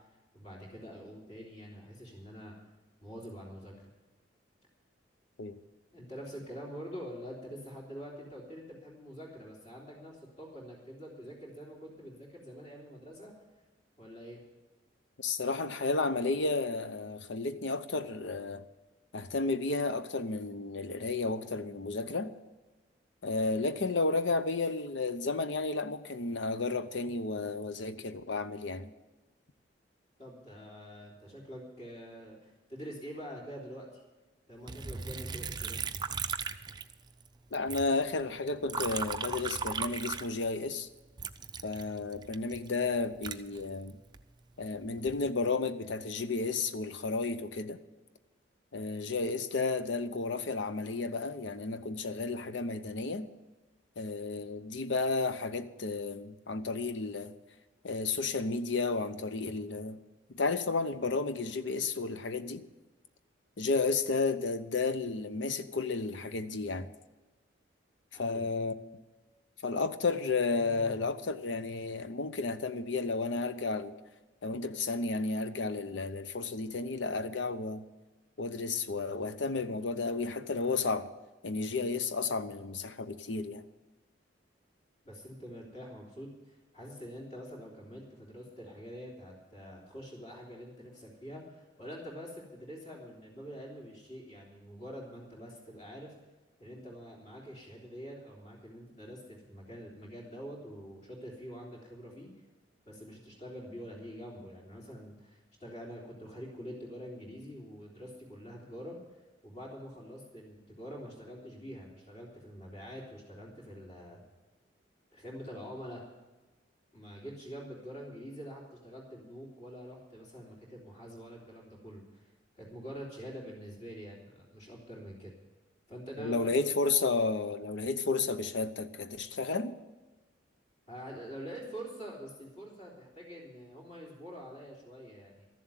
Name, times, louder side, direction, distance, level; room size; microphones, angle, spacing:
voice 1, 0.3-2.5 3.0-3.9 5.9-13.3 14.0-14.4 30.2-34.0 34.5-36.0 68.1-68.5 85.0-96.1 96.6-102.3 102.8-109.0 109.4-114.2 115.1-116.0 116.9-125.3 125.9-126.8 130.9-135.5, equal, 35° left, 3.5 m, -46 dB
voice 2, 15.2-18.6 19.1-22.3 23.2-28.9 37.5-40.9 41.6-44.0 44.6-47.8 48.7-53.3 54.0-57.3 57.8-60.0 60.3-62.6 63.6-66.9 68.1-68.7 69.6-74.0 74.4-77.8 78.4-81.1 81.4-83.7 126.2-129.8, left 3 dB, 75° left, 0.8 m, -32 dB
Liquid, 34.7-37.3 37.5-40.7 41.2-44.2 44.8-45.3, right 6 dB, 25° right, 0.5 m, -38 dB
14.0 x 7.5 x 9.1 m
head